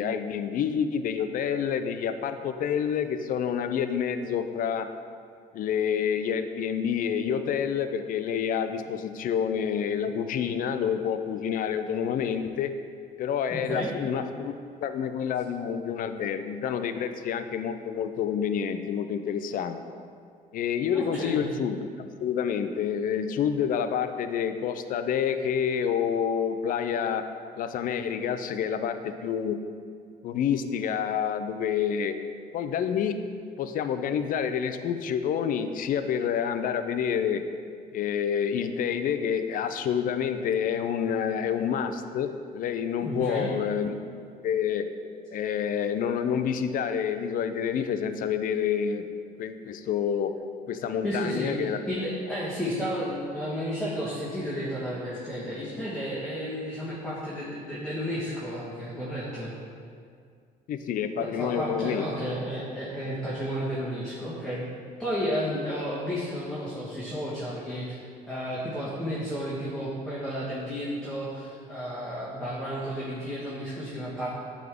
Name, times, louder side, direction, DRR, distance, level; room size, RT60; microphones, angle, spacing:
voice 1, 0.0-4.9 5.5-12.7 13.2-14.5 14.8-19.8 20.5-21.9 22.2-27.2 27.6-29.6 30.2-32.2 32.5-33.2 33.6-37.4 37.9-44.0 44.4-44.8 45.3-49.0 49.4-50.3 50.7-51.8 60.7-62.3, left 8 dB, 55° left, 9 dB, 0.4 m, -28 dB
voice 2, 13.5-13.9 20.9-21.4 43.0-43.5 51.0-51.5 51.9-59.5 61.2-64.6 65.0-68.0 68.3-74.3, equal, 5° left, -9 dB, 1.3 m, -32 dB
9.4 x 3.6 x 3.5 m, 2.3 s
cardioid pair, 110°, 17 cm